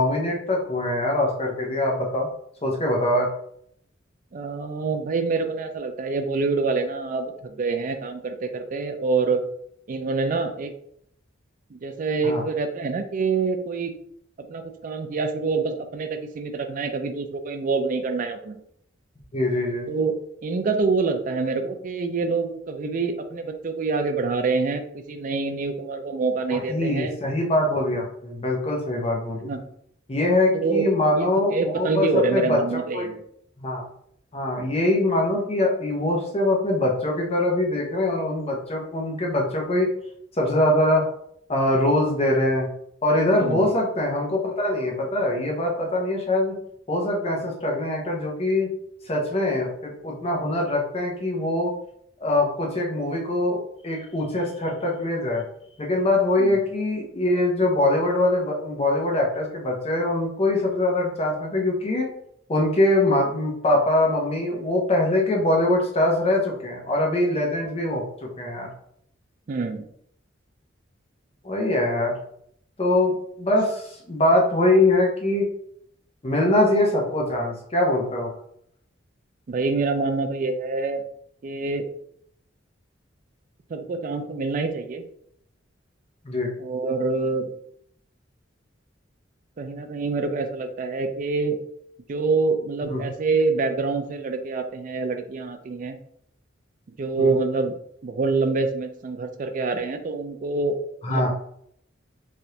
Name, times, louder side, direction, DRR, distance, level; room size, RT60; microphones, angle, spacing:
voice 1, 0.0-2.3 2.6-3.3 12.2-12.4 19.3-19.9 26.5-29.5 30.1-33.1 33.6-33.9 34.3-39.9 40.4-41.0 41.5-42.7 43.0-46.5 46.9-48.7 49.1-51.7 52.2-55.4 55.8-62.1 62.5-68.7 71.4-72.1 72.8-75.5 76.2-78.3 86.2-86.5 92.8-93.0 97.2-97.3 101.0-101.3, left 1 dB, 30° left, 0 dB, 0.7 m, -23 dB
voice 2, 4.3-9.4 9.9-10.7 11.7-13.9 14.5-18.6 19.9-20.2 20.4-27.1 29.4-29.6 30.5-30.9 31.2-33.2 43.4-43.7 56.4-56.6 69.5-69.9 79.5-81.0 81.4-81.8 83.7-85.1 86.6-87.5 89.6-91.6 92.1-96.0 97.0-97.7 98.0-100.8 101.1-101.3, right 4 dB, 45° right, 6 dB, 0.4 m, -26 dB
3.3 x 2.5 x 2.8 m, 0.69 s
head